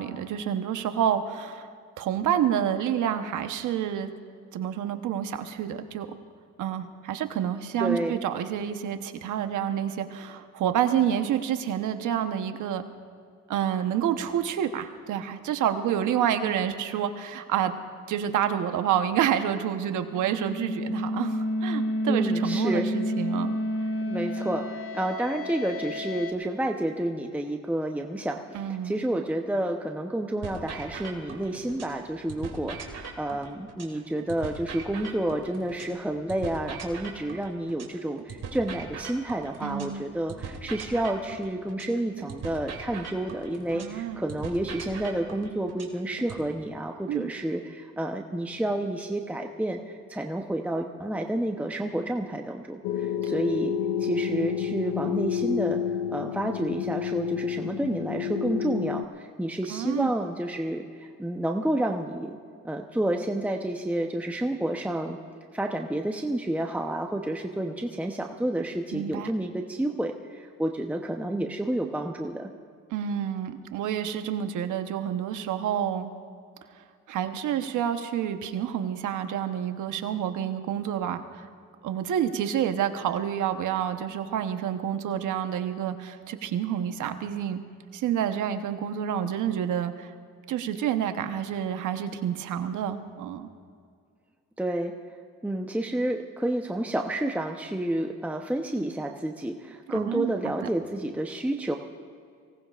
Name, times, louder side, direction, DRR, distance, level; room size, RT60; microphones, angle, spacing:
voice 1, 0.0-1.7 2.0-4.1 4.5-6.1 6.6-12.8 13.5-17.7 18.1-23.6 28.5-29.0 39.6-40.1 43.7-44.2 47.1-47.3 59.7-60.1 68.9-69.3 72.9-76.1 77.1-81.4 81.8-87.6 87.9-90.1 90.5-93.5 99.9-100.3, right 9 dB, 80° right, 8 dB, 1.1 m, -28 dB
voice 2, 7.8-8.2 22.1-22.9 24.1-53.7 54.0-55.8 56.1-62.4 62.6-65.2 65.5-72.5 94.6-94.9 95.4-101.8, right 1 dB, 5° right, 3 dB, 0.8 m, -30 dB
sound 1, 20.0-26.3, equal, 45° left, 1.2 m, -30 dB
sound 2, 30.4-32.0 32.3-36.0 36.3-40.0 40.3-44.0 44.3-46.4, right 5 dB, 55° right, 2.6 m, -40 dB
sound 3, 52.8-59.0, left 9 dB, 90° left, 0.5 m, -29 dB
24.0 x 18.0 x 2.5 m, 2.2 s
cardioid pair, 90°, 30 cm